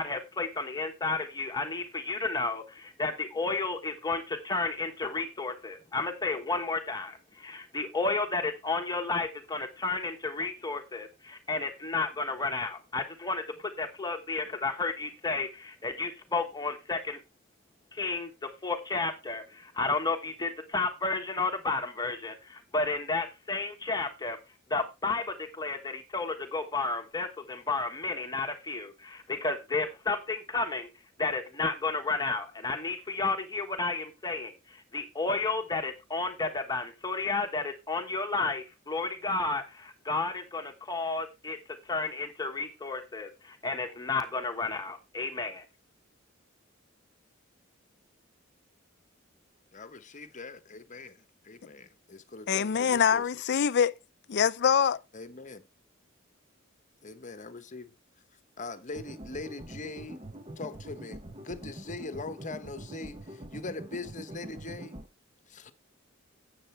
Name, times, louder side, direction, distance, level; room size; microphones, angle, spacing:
voice 1, 0.0-17.2 17.9-24.4 24.7-30.9 31.2-41.6 41.9-45.6, left 3 dB, 20° left, 1.2 m, -32 dB
voice 2, 49.7-53.2 55.1-55.7 57.0-57.9 58.6-60.2 60.6-65.0 65.5-65.7, left 3 dB, 40° left, 1.0 m, -42 dB
voice 3, 52.5-53.9 54.3-55.0, left 7 dB, 55° left, 0.5 m, -24 dB
sound 1, 58.9-65.1, right 1 dB, 30° right, 1.0 m, -44 dB
13.0 x 8.4 x 3.3 m
head